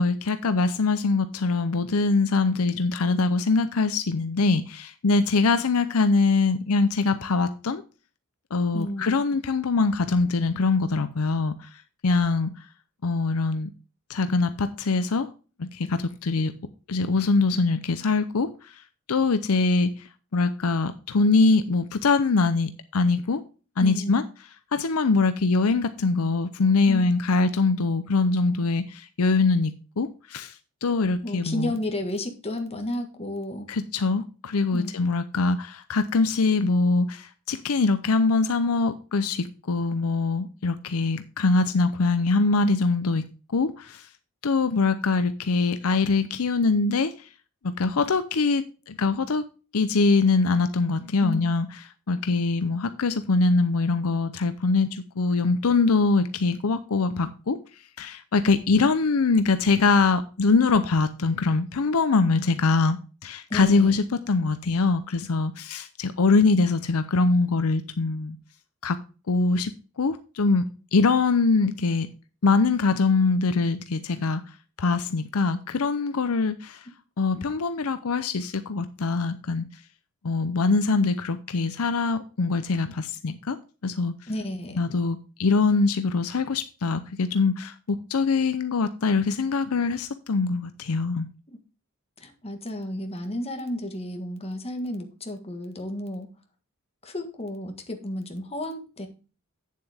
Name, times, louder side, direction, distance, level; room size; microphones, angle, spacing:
voice 1, 0.0-7.8 8.5-11.5 12.0-12.5 13.0-13.7 14.1-15.3 15.6-16.5 16.9-18.7 19.1-19.9 20.3-23.4 23.8-24.2 24.7-30.5 30.8-31.7 33.7-43.2 43.5-44.1 44.4-47.1 47.8-49.4 49.7-51.7 52.1-57.6 58.0-68.4 68.8-69.0 69.3-69.7 70.0-70.7 70.9-72.1 72.4-74.4 74.8-76.8 77.2-79.7 80.2-83.6 83.8-84.1 84.8-91.3, left 3 dB, 75° left, 0.6 m, -23 dB
voice 2, 8.7-9.1 23.8-24.2 26.9-27.0 31.2-33.7 34.7-34.9 51.2-51.4 63.5-64.0 84.3-84.8 91.5-91.6 92.2-96.3 97.0-99.1, left 1 dB, 30° left, 1.6 m, -32 dB
8.9 x 7.5 x 3.5 m
head